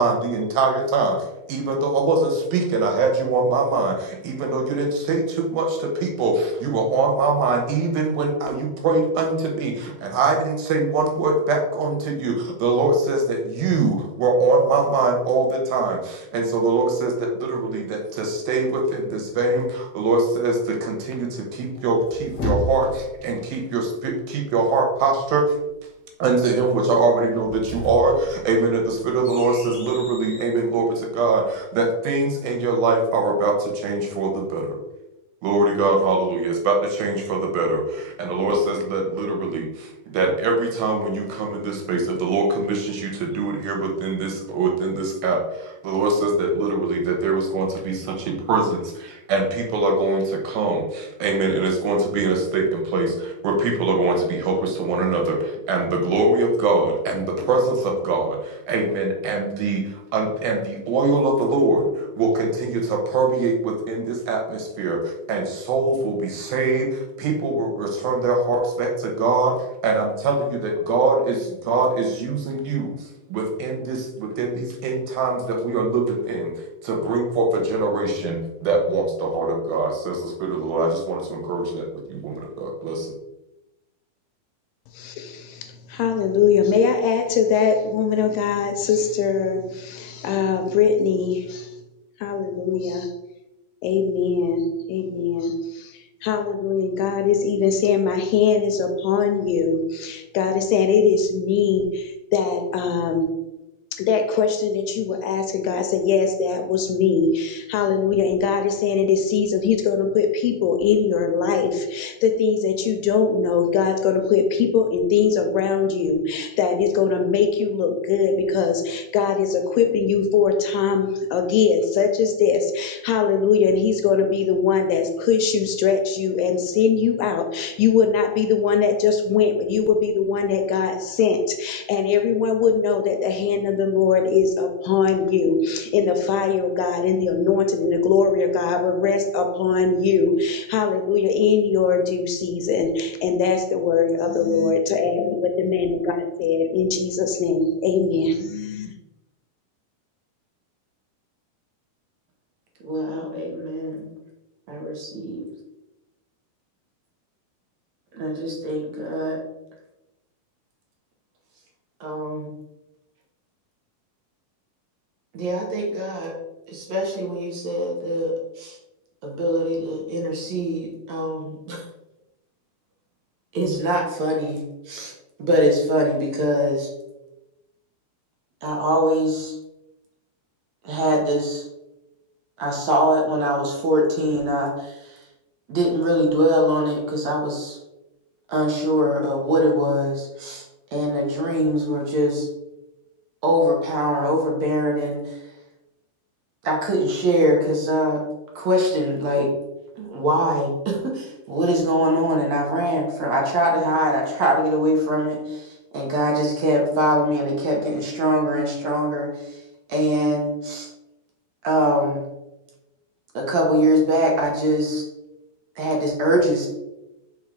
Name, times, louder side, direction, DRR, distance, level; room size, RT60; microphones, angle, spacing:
voice 1, 0.0-25.5 26.2-34.8 35.4-69.6 69.8-72.9 73.3-76.5 76.8-83.1, right 3 dB, 85° right, 2 dB, 3.0 m, -23 dB
sound 1, 21.8-23.3 27.3-30.6, left 1 dB, 45° left, 1.5 m, -32 dB
voice 2, 84.9-91.7 92.2-93.1 93.8-103.3 103.9-148.9, left 6 dB, 80° left, 6 dB, 2.3 m, -21 dB
voice 3, 152.8-154.1 154.7-155.5 158.1-159.4 162.0-162.5 165.3-166.3 166.7-168.8 169.2-171.8 173.5-175.1 175.4-176.9 178.6-179.6 180.8-181.6 182.6-185.2 185.7-187.8 188.5-190.6 190.9-192.5 193.4-195.4 196.6-198.2 198.6-199.5 200.0-209.6 209.9-210.9 211.6-212.3 213.3-215.0 215.8-216.7, equal, 60° right, 0 dB, 2.1 m, -22 dB
5.6 x 4.5 x 4.9 m, 0.95 s
omnidirectional pair, 4.1 m